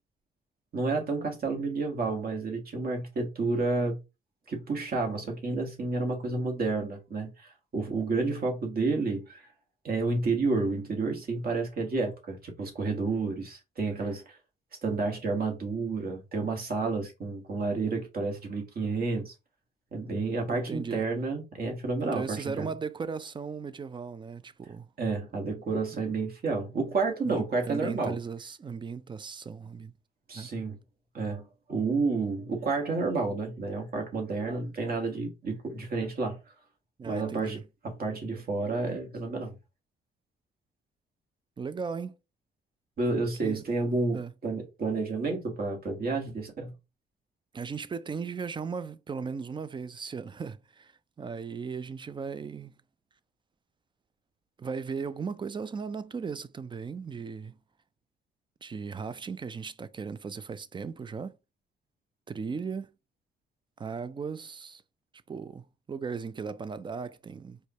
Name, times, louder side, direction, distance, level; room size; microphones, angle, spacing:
voice 1, 0.7-4.0 4.5-9.5 9.8-14.4 14.8-19.3 19.9-22.7 25.0-28.2 30.3-30.7 31.1-31.4 31.7-36.4 37.0-37.6 37.8-39.5 43.0-46.7, right 3 dB, 50° right, 1.4 m, -30 dB
voice 2, 20.5-21.1 22.0-24.9 25.9-26.0 27.2-29.9 30.3-30.5 37.0-37.6 41.6-42.2 43.4-43.6 44.1-44.3 47.5-50.9 51.2-52.7 54.6-57.6 58.6-61.4 62.3-62.9 63.8-64.8 65.3-67.6, right 5 dB, 25° right, 0.3 m, -37 dB
4.6 x 2.2 x 2.8 m
cardioid pair, 90°, 20 cm